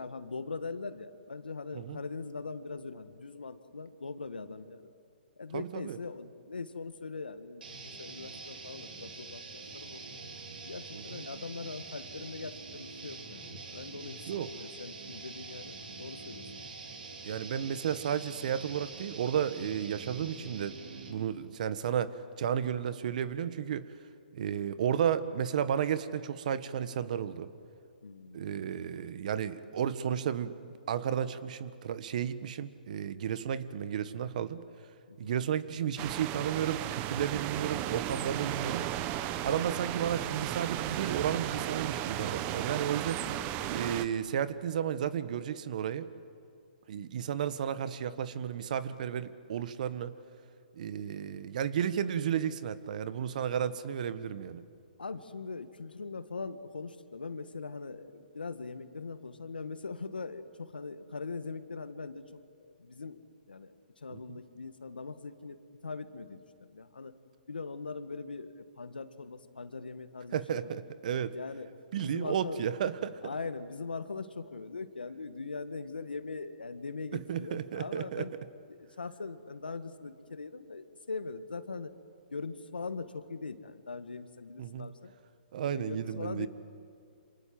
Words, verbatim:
Ha, dobra derler ya. Bence hani Hı hı. Karadeniz'in adamı biraz öyle hani düz mantıkla dobra bir adam yani. Ya Tabii direkt tabii. neyse neyse onu söyle yani. Sen üniversiteden falan da biraz zorlu arkadaşlarım oldu. Gerçekten öyle. Adamların kalplerinde gerçekten bir şey yok. Ben de onu Yok. hissediyorum. Yani sen dediğin yani. Doğru söylüyorsun. Yani ben mesela sadece seyahat olarak değil, orada e, yaşadığım için de bunu yani sana canı gönülden söyleyebiliyorum. Çünkü e, orada mesela bana gerçekten çok sahip çıkan insanlar oldu. Hmm. E, yani orada sonuçta bir Ankara'dan çıkmışım, tra- şeye gitmişim, e, Giresun'a gittim ben, Giresun'da kaldım. Giresun'a gitmişim, hiç kimseyi tanımıyorum, kültürlerini bilmiyorum, ortamlarını bilmiyorum. Adamlar sanki bana misafir değil, oranın insanıymış gibi davranıyorlar. Yani o yüzden e, seyahat ettiğin zaman zaten göreceksin orayı. E, İnsanların sana karşı yaklaşımını, misafirperver oluşlarını. e, yani gelirken de üzüleceksin hatta. Yani bunu sana garantisini verebilirim yani. Abi şimdi kültüründen falan konuştuk da ben mesela hani biraz da yemeklerinden konuşalım. Yani mesela orada çok hani Karadeniz yemekleri hani bence çok bizim yani İç Hı hı. Anadolu'daki bir insan damak zevkine hitap etmiyor diye düşünüyorum ya. Hani biliyorsun onların böyle bir pancar çorbası, pancar yemeği tarzı bir şey var. Evet. Yani Bildiğin bizim ot arkadaş ya. aynen bizim arkadaş çok övüyor. Diyor ki yani diyor, dünyanın en güzel yemeği yani demeye getiriyor. Ama ben şahsen ben daha öncesinde bir kere yedim de sevmedim. Zaten hani görüntüsü falan da çok iyi değil yani. Daha önce yemişsen Hı bilirsin hı. abi sen. Aynen Görüntüsü yedim ben falan de.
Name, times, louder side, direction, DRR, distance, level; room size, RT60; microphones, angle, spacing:
voice 1, 0.0-4.9 5.4-7.6 8.0-10.0 10.6-16.4 28.0-28.6 35.1-35.3 43.1-43.5 55.0-62.3 62.6-63.2 63.5-65.6 65.8-67.1 67.5-70.7 71.3-71.7 72.0-72.7 73.2-78.4 78.7-81.9 82.3-85.1 85.7-86.5, left 4 dB, 90° left, 11 dB, 1.7 m, -41 dB
voice 2, 5.5-6.0 10.9-11.2 14.3-14.5 17.2-23.8 24.3-27.5 28.3-30.5 30.9-34.6 35.2-38.9 39.4-43.2 43.7-46.1 46.9-50.1 50.8-54.6 64.1-64.4 70.3-71.4 71.9-73.2 77.1-78.3 84.6-84.9 85.5-86.5, right 9 dB, 55° right, 14 dB, 1.5 m, -33 dB
sound 1, 7.6-21.3, right 3 dB, 75° right, 4.2 m, -45 dB
sound 2, 36.0-44.1, right 12 dB, 30° right, 1.1 m, -35 dB
28.5 x 27.0 x 7.7 m, 2.4 s
hypercardioid pair, 135°, 5 cm